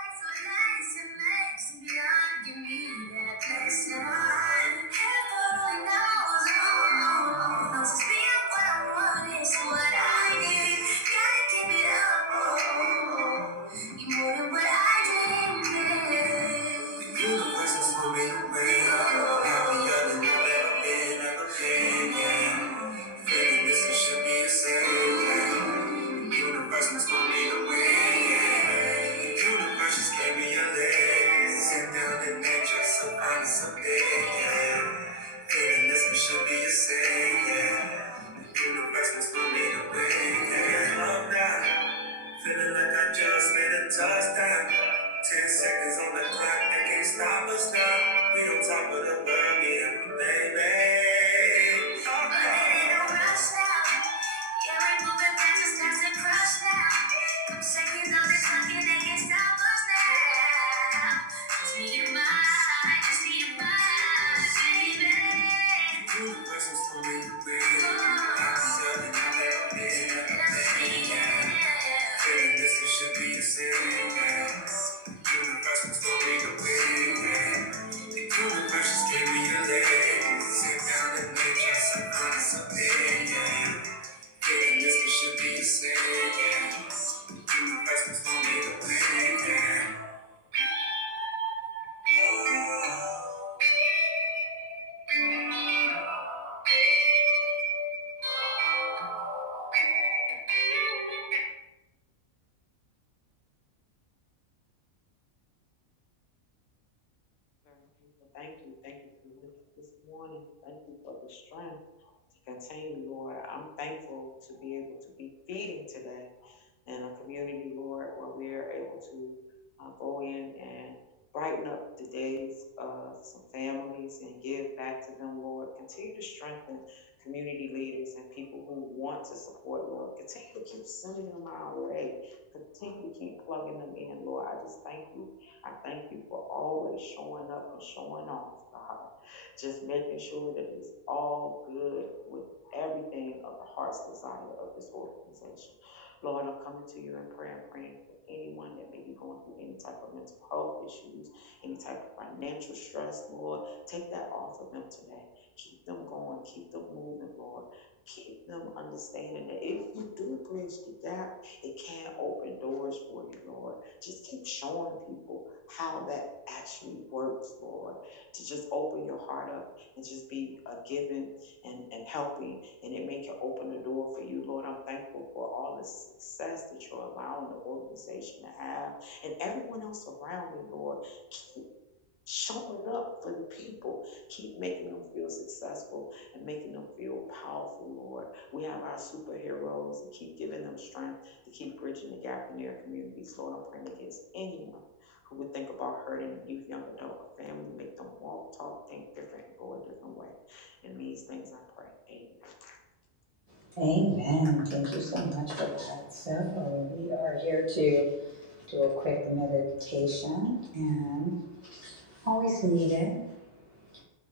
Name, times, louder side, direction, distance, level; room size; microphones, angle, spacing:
voice 1, 0.0-90.2 90.5-101.4, right 2 dB, 75° right, 1.1 m, -27 dB
voice 2, 108.3-108.9 109.2-109.5 110.0-110.8 111.0-111.7 112.5-114.8 115.2-119.3 119.8-120.9 121.3-122.5 122.8-124.9 125.2-132.4 132.7-134.6 134.8-145.1 145.4-147.9 148.3-155.2 155.6-165.4 165.7-181.6 182.3-194.7 195.0-202.8, left 4 dB, 70° left, 0.9 m, -39 dB
voice 3, 203.8-213.3 213.9-214.0, equal, 45° right, 0.5 m, -29 dB
3.6 x 2.2 x 3.2 m
omnidirectional pair, 1.4 m